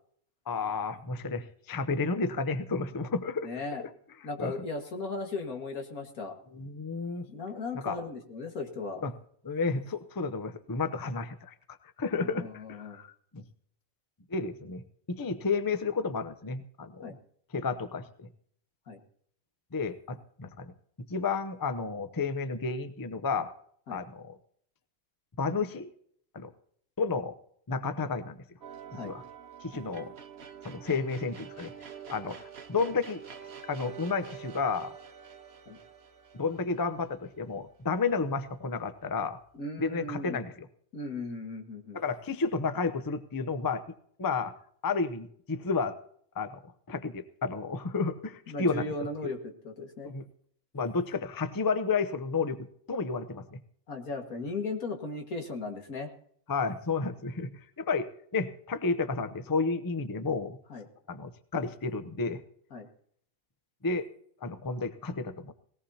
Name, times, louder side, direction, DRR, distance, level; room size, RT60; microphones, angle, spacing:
voice 1, 0.5-3.5 3.8-3.9 4.4-4.5 6.5-7.3 7.8-8.0 9.0-9.1 9.4-11.5 12.0-13.4 14.3-17.1 17.5-18.3 19.7-20.7 21.1-23.5 23.9-24.4 25.4-25.9 26.3-26.5 27.0-27.4 27.7-28.4 28.9-29.2 29.6-30.1 30.6-31.7 32.1-33.2 33.7-34.9 36.3-39.4 39.8-40.7 41.9-43.8 44.2-44.5 44.8-46.0 46.4-46.6 46.9-48.9 50.0-50.3 50.7-53.6 56.5-58.1 58.3-60.6 61.1-62.4 63.8-64.1 64.4-65.5, left 4 dB, 25° left, 10 dB, 0.5 m, -31 dB
voice 2, 3.4-3.8 4.2-6.4 7.3-9.0 12.1-13.0 17.0-17.2 18.9-19.0 23.9-24.0 28.9-29.2 29.7-29.8 35.7-35.8 39.5-40.4 40.9-42.0 48.5-50.1 53.9-56.1 60.7-60.9 62.7-62.9, left 3 dB, 85° left, 3 dB, 2.3 m, -37 dB
sound 1, 28.6-37.8, right 8 dB, 50° right, 1.1 m, -47 dB
19.0 x 17.5 x 2.8 m, 0.63 s
omnidirectional pair, 1.5 m